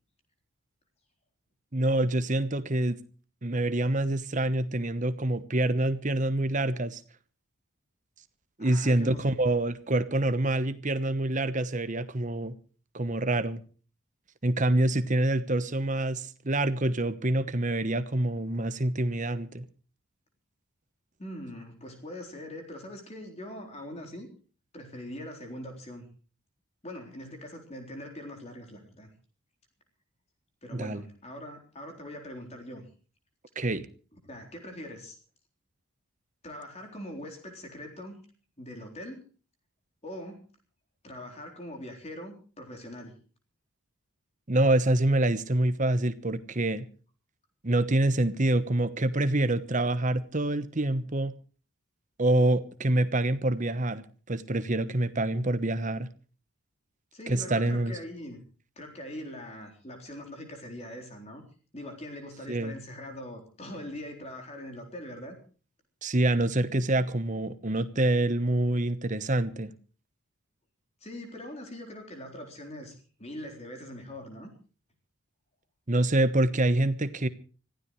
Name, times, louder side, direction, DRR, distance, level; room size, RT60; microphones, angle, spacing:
voice 1, 1.7-3.0 3.4-7.0 8.6-12.5 12.9-13.6 14.4-19.6 30.7-31.0 33.6-33.9 44.5-46.8 47.6-51.3 52.2-56.1 57.3-58.0 62.5-62.7 66.0-69.7 75.9-77.3, right 1 dB, 35° right, 13 dB, 1.0 m, -26 dB
voice 2, 8.6-9.2 21.2-24.3 24.7-26.1 26.8-29.1 30.6-32.8 34.2-35.2 36.4-38.2 38.6-39.2 40.0-40.4 41.0-43.1 57.1-58.4 58.8-61.4 61.7-65.3 71.0-74.5, left 1 dB, 30° left, 3 dB, 3.9 m, -42 dB
25.0 x 15.5 x 3.2 m, 0.39 s
head